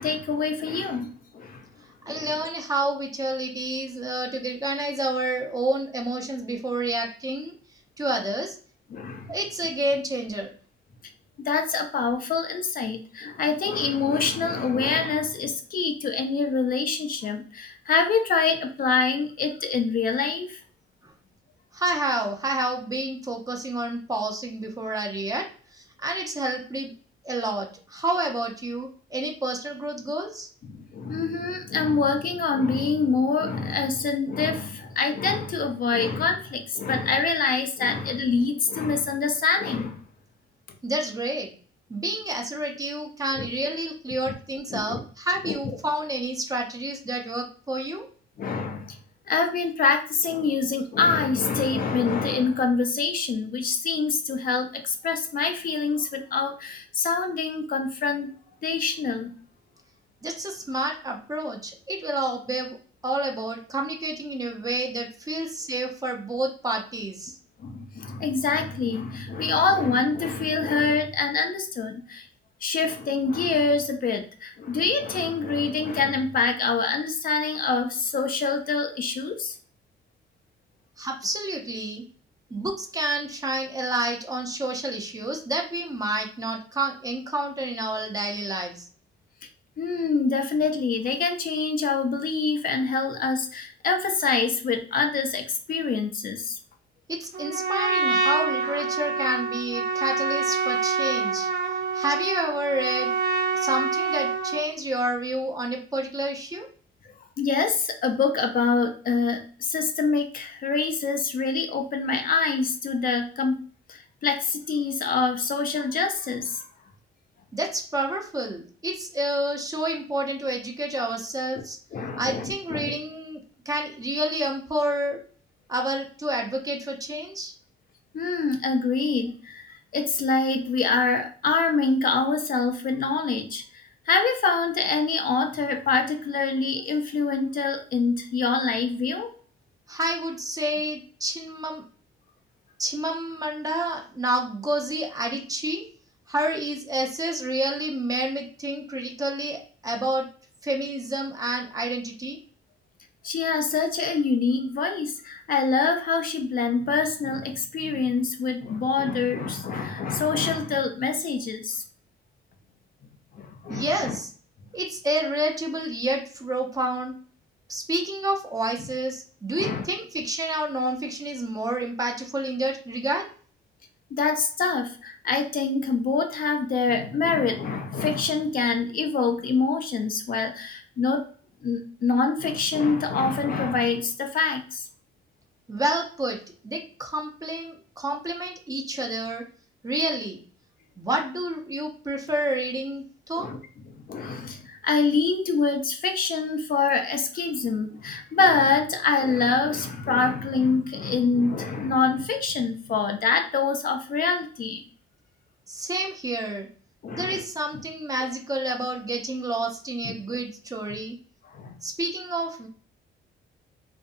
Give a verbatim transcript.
takeaway for you? I learned how vital it is uh, to recognize our own emotions before reacting to others. It's a game changer. That's a powerful insight. I think emotional awareness is key to any relationship. Have you tried applying it in real life? I have. I have been focusing on pausing before I react, and it's helped me a lot. How about you? Any personal growth goals? Mm-hmm. I'm working on being more assertive. I tend to avoid conflicts, but I realize that it leads to misunderstanding. That's great. Being assertive can really clear things up. Have you found any strategies that work for you? I've been practicing using I statement in conversation, which seems to help express my feelings without sounding confrontational. That's a smart approach. It will all be all about communicating in a way that feels safe for both parties. Exactly. We all want to feel heard and understood. Shifting gears a bit, do you think reading can impact our understanding of societal issues? Absolutely. Books can shine a light on social issues that we might not con- encounter in our daily lives. Hmm, definitely. They can change our belief and help us emphasize with others' experiences. It's inspiring how literature can be a catalyst for change. Have you ever read something that changed your view on a particular issue? Yes, a book about uh, systemic races really opened my eyes to the complexities of social justice. That's powerful. It's uh, so important to educate ourselves. I think reading can really empower our to advocate for change. Hmm, agreed. It's like we are arming ourselves with knowledge. Have you found any author particularly influential in your life view? I would say Chinmam, Chimamanda Ngozi Adichie. Her is essays really made me think critically about feminism and identity. She has such a unique voice. I love how she blends personal experience with broader social messages. Yes, it's a relatable yet profound. Speaking of voices, do you think fiction or non-fiction is more impactful in that regard? That's tough. I think both have their merit. Fiction can evoke emotions, while no, non-fiction often provides the facts. Well put. They complement complement each other really. What do you prefer reading though? I lean towards fiction for escapism, but I love sparkling in non-fiction for that dose of reality. Same here. There is something magical about getting lost in a good story. Speaking of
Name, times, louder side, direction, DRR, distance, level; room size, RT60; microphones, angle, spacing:
voice 1, 0.0-1.6 2.1-2.3 8.9-9.3 11.5-20.6 30.7-40.0 43.4-43.5 44.7-45.0 45.4-45.5 48.4-49.0 49.3-58.3 58.6-59.3 67.6-72.3 72.6-79.6 89.8-96.6 107.4-113.6 113.9-116.7 121.9-122.9 128.1-139.3 153.2-161.8 163.3-164.1 169.6-169.8 174.1-181.2 181.6-184.9 193.4-193.6 193.9-204.8 207.0-207.4 211.5-211.7, left 5 dB, 45° left, 4 dB, 0.4 m, -25 dB
voice 2, 2.1-7.5 8.0-8.6 9.3-10.5 21.0-21.1 21.7-25.4 25.7-26.9 27.2-30.5 40.8-41.5 41.9-48.1 60.2-62.8 63.0-67.4 81.0-82.0 82.5-88.9 97.1-101.5 101.9-103.1 103.5-106.7 117.5-121.8 122.2-123.4 123.7-125.2 125.7-127.5 139.9-141.8 142.8-145.9 146.3-150.3 150.6-152.4 163.7-164.3 164.7-167.1 167.7-173.2 185.7-189.4 189.8-190.4 191.0-193.5 205.7-206.7 207.1-211.2 211.8-212.7, right 1 dB, 20° right, 3 dB, 0.6 m, -29 dB
Trumpet, 97.3-104.7, right 4 dB, 60° right, 1.0 m, -26 dB
2.5 x 2.2 x 2.6 m, 0.42 s
cardioid pair, 90°, 20 cm